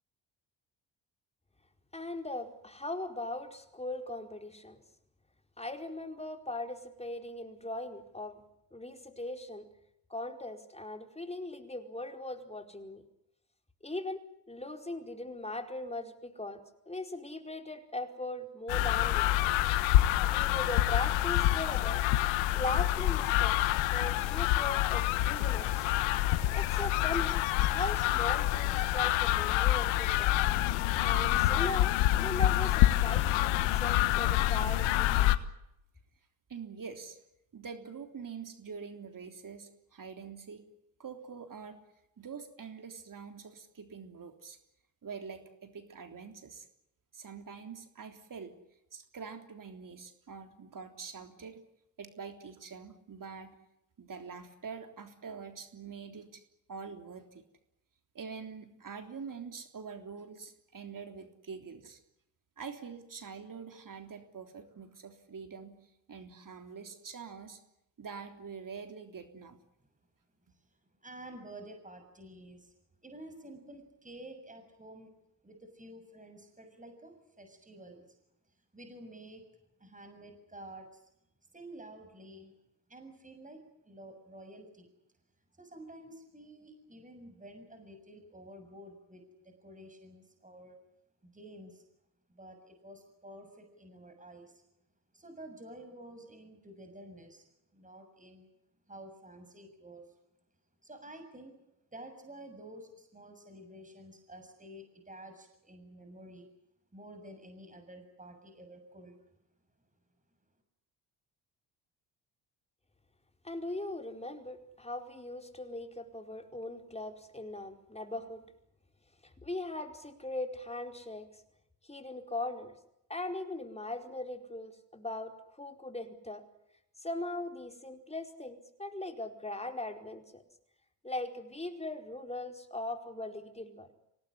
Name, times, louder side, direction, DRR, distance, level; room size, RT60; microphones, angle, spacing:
voice 1, 1.9-4.8 5.6-8.4 8.7-9.7 10.1-13.0 13.8-16.6 16.9-19.5 20.3-22.1 22.5-23.6 23.9-25.7 26.5-27.4 27.6-30.3 31.0-35.3 113.4-118.4 119.2-121.4 121.9-122.7 123.1-126.4 127.0-130.4 131.0-133.9, left 2 dB, 15° left, 5 dB, 4.7 m, -39 dB
sound 1, 18.7-35.4, left 14 dB, 85° left, 1.4 m, -27 dB
voice 2, 36.5-37.2 37.5-40.7 41.0-41.8 42.2-44.6 45.0-46.7 47.1-48.5 48.9-51.6 52.0-53.6 54.0-56.4 56.7-57.4 58.1-62.0 62.6-67.6 68.0-69.6, right 5 dB, 45° right, 6 dB, 3.6 m, -45 dB
voice 3, 71.0-72.7 73.0-75.1 75.4-78.2 78.7-79.5 79.8-81.1 81.5-82.6 82.9-83.6 83.8-84.9 85.6-90.8 91.2-91.8 92.3-94.6 95.1-97.4 97.7-98.5 98.9-100.2 100.8-101.5 101.9-106.5 106.9-109.2, right 1 dB, 15° right, 6 dB, 6.9 m, -50 dB
25.0 x 18.5 x 9.9 m, 0.84 s
supercardioid pair, 60°, 45 cm